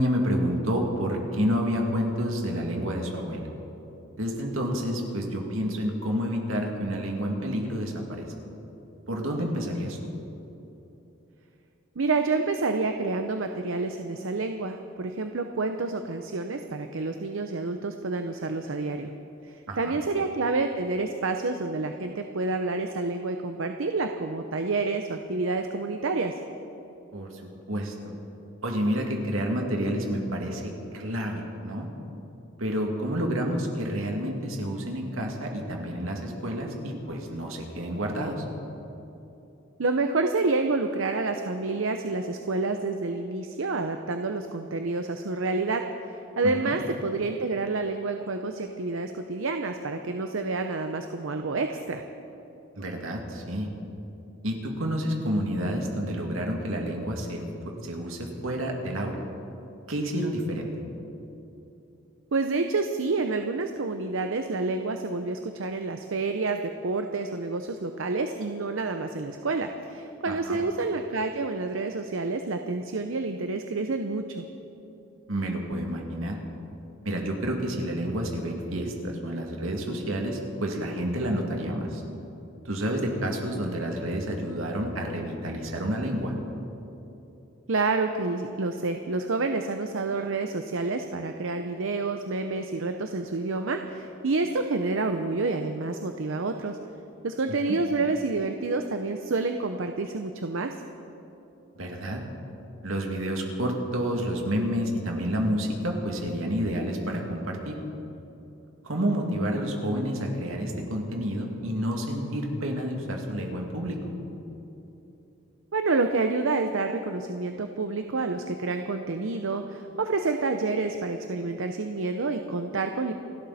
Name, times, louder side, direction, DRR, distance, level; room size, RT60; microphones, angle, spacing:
voice 1, 0.0-3.4 4.2-8.2 9.1-10.0 19.7-20.0 27.1-27.4 27.7-27.9 28.6-31.9 32.6-38.4 46.6-46.8 52.8-53.7 54.4-57.4 57.8-59.2 59.9-60.7 70.3-70.6 75.3-76.4 77.0-82.0 82.6-86.3 97.5-97.6 101.8-102.2 102.8-107.7 108.8-114.0, equal, 90° right, 1 dB, 2.5 m, -29 dB
voice 2, 12.0-19.1 19.4-26.3 39.8-45.8 46.4-52.0 62.3-74.4 87.7-96.8 97.2-100.7 115.7-123.1, right 3 dB, 75° right, 6 dB, 0.7 m, -28 dB
28.5 x 12.0 x 4.2 m, 2.9 s
head